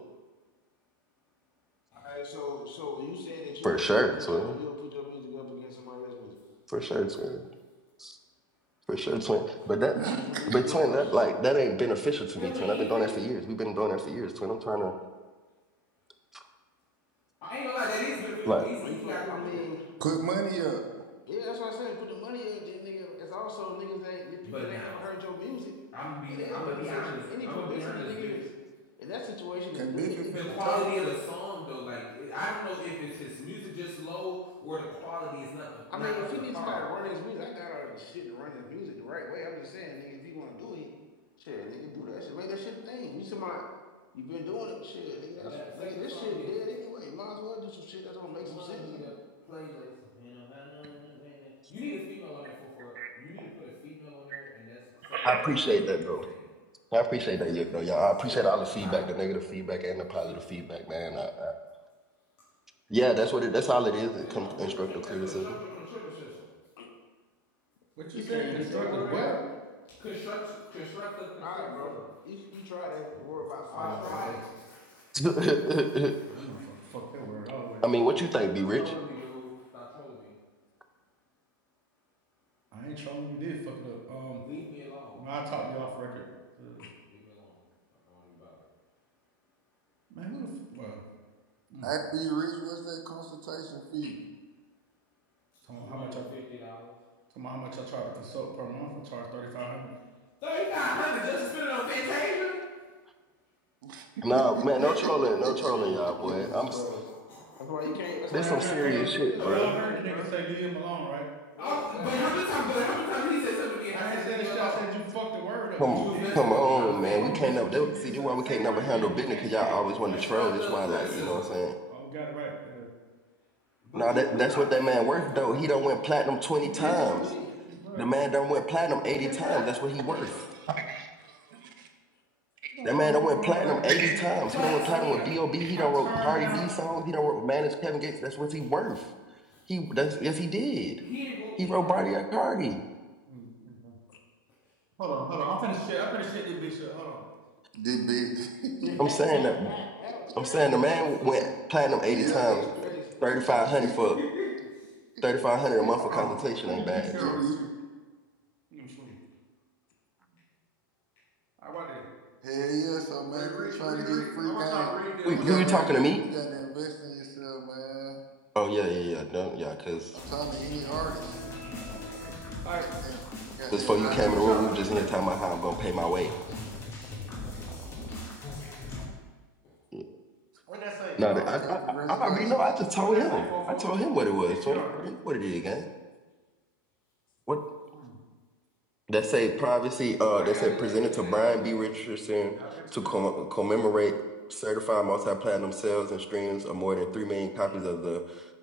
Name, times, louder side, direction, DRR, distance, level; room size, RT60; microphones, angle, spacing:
voice 1, 1.9-6.4 9.9-11.1 18.8-19.9 21.3-25.7 26.3-28.5 29.0-30.5 35.9-40.9 41.4-43.7 44.1-49.1 66.8-66.9 68.1-69.4 71.4-71.9 72.2-74.3 83.0-83.1 86.8-86.9 94.0-94.1 99.6-99.7 105.6-107.1 107.6-110.3 111.6-112.2 126.8-127.5 138.1-138.2 141.6-141.7 144.1-144.2 148.8-150.7 152.2-153.1 169.9-170.0 197.7-197.8, left 4 dB, 75° left, 3 dB, 0.8 m, -38 dB
voice 2, 3.6-4.5 6.7-7.4 8.0-8.2 8.9-10.0 10.5-14.9 18.5-18.6 55.2-56.3 56.9-61.6 62.9-65.5 75.1-76.5 77.8-78.8 104.2-106.7 108.3-109.7 115.8-116.0 116.4-121.8 123.9-127.2 128.0-130.3 132.8-139.1 139.7-141.0 141.6-142.8 149.0-149.7 150.4-152.6 153.2-154.2 155.2-157.4 165.3-166.2 168.6-170.2 173.7-176.4 179.9-180.0 181.2-181.8 182.1-183.4 183.8-185.9 187.5-187.6 189.1-192.5 192.9-194.2 194.5-198.4, right 1 dB, 5° right, 6 dB, 0.5 m, -27 dB
voice 3, 9.9-10.4 20.0-20.8 29.7-30.8 52.9-53.1 55.0-55.5 91.8-94.2 103.8-104.0 104.3-104.4 104.8-105.1 105.4-105.8 106.3-106.4 130.1-130.3 130.9-131.1 131.5-131.9 132.6-132.7 133.9-134.2 135.6-135.8 136.4-136.6 147.7-148.9 152.1-152.6 153.4-153.9 155.8-155.9 157.2-157.6 162.4-164.9 165.4-165.9 166.3-168.2 170.1-171.4 173.0-173.2 173.6-174.2 181.3-182.5, right 6 dB, 65° right, 6 dB, 0.8 m, -32 dB
voice 4, 12.4-13.2 17.4-19.6 24.5-25.0 25.9-27.2 27.4-28.5 30.3-36.2 36.5-36.8 45.5-46.5 48.4-49.1 49.5-49.9 50.2-54.8 55.1-55.3 56.2-56.4 57.4-57.6 58.2-59.0 60.2-60.6 64.2-66.4 70.0-72.0 72.5-72.6 73.7-74.8 76.6-77.0 78.8-80.3 84.4-85.2 85.6-85.7 87.1-87.6 88.1-88.5 95.8-96.9 100.4-102.6 104.8-104.9 105.5-106.3 106.6-106.7 107.3-107.6 108.8-108.9 109.4-109.7 111.6-114.8 115.8-117.3 119.2-119.3 120.0-121.5 123.8-126.9 129.2-129.6 130.0-130.4 134.4-135.3 139.5-139.6 141.0-142.0 148.9-149.0 149.3-149.4 150.5-151.3 152.2-152.6 153.8-153.9 154.3-154.9 190.3-191.8, left 2 dB, 45° left, -7 dB, 1.5 m, -36 dB
voice 5, 68.0-69.4 73.7-74.4 76.3-77.9 82.7-84.4 85.1-86.3 86.6-86.8 90.1-91.0 91.7-91.9 95.7-96.3 97.3-99.9 108.3-109.1 109.5-111.3 113.9-116.4 117.1-120.2 121.9-122.9 126.6-127.2 127.7-128.1 130.0-130.2 132.7-135.3 135.8-137.0 143.3-144.0 145.0-147.2 156.1-156.3 156.7-157.7 158.7-159.2 161.6-162.1 163.3-166.1 172.6-172.9 174.0-175.1 180.7-181.2 183.0-183.9 184.5-184.9 187.9-188.2 192.5-193.2, right 4 dB, 45° right, 1 dB, 1.2 m, -35 dB
sound 1, 170.2-179.1, left 2 dB, 20° left, 1.3 m, -39 dB
7.1 x 3.5 x 4.2 m, 1.3 s
hypercardioid pair, 115°, 12 cm